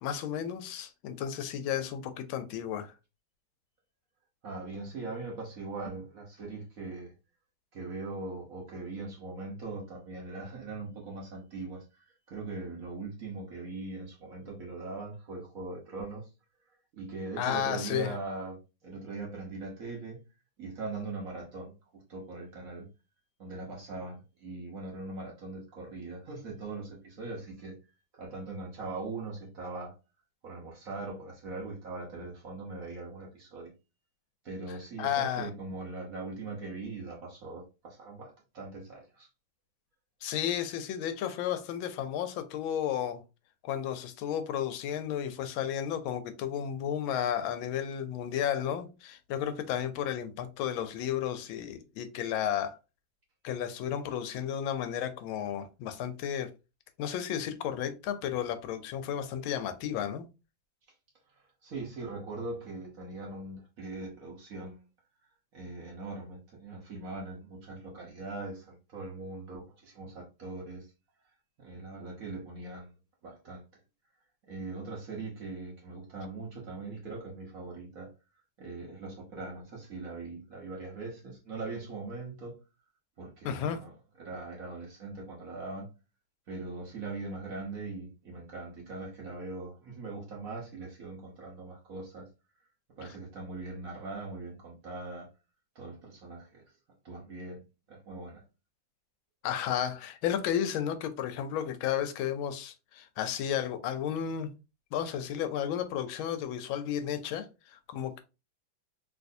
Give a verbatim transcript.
Más o menos, entonces sí ya es un poquito antigua. Ah, bien, sí, a mí me pasa igual. Las series que, que veo o que vi en su momento también era- eran un poco más antiguas. Creo que lo último que vi en su momento que lo daban fue Juego de Tronos y que de hecho el Ah, otro sí. día, el otro día prendí la tele y estaban dando una maratón justo por el canal donde la pasaban. Y bueno, era una maratón de corrida de todos los episodios, así que cada tanto enganchaba uno si estaba por almorzar o por hacer algo y estaba la tele de fondo, me veía algún episodio. Pero sí, esta Ah, fue como la, la última que vi y ya pasó, pasaron bastantes años. sí, sí, sí, de hecho fue bastante famosa, tuvo, cuando se estuvo produciendo y fue saliendo, como que tuvo un boom a, a nivel mundial, ¿no? Yo creo que también por el impacto de los libros y, y que la, que la estuvieron produciendo de una manera como bastante, no sé si decir correcta, pero la producción fue bastante llamativa, ¿no? Sí, sí, recuerdo que tenían un despliegue de producción eh, enorme. Tenían, filmaban en muchas localidades, en todo el mundo, muchísimos actores. Eh, la verdad que le ponían bastante. Eh, otra serie que, que me gustaba mucho también y creo que es mi favorita eh, es Los Sopranos. Esa sí la vi, la vi varias veces. No la vi en su momento porque, Ujú. bueno, era, era adolescente cuando la daban, pero sí la vi de más grande y, y me encanta. Y cada vez que la veo me gusta más y le sigo encontrando más cosas. Me parece que está muy bien narrada, muy bien contada. Todos los personajes actúan bien. Es muy buena. Ajá, es lo que dicen, ¿no? Que por ejemplo, que cada vez que vemos así algo, algún, vamos a decirle, alguna producción audiovisual bien hecha, como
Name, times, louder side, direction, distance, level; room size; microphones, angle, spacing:
voice 1, 0.0-2.9 17.4-18.1 35.0-35.5 40.2-43.2 43.6-52.8 53.4-56.5 57.0-60.3 83.4-83.9 93.0-93.1 99.4-104.5 104.9-108.2, left 9 dB, 90° left, 1.4 m, -33 dB
voice 2, 4.4-7.1 7.7-16.3 16.9-18.6 18.8-20.2 20.6-22.9 23.4-27.8 28.2-30.0 30.4-33.7 34.4-39.3 61.3-64.8 65.5-70.9 71.6-72.9 73.2-73.6 74.5-78.1 78.6-82.6 83.2-83.9 84.2-85.9 86.5-92.3 93.0-95.3 95.7-96.6 97.0-97.6 97.9-98.4, right 3 dB, 55° right, 1.1 m, -41 dB
3.2 x 3.0 x 2.6 m
omnidirectional pair, 2.1 m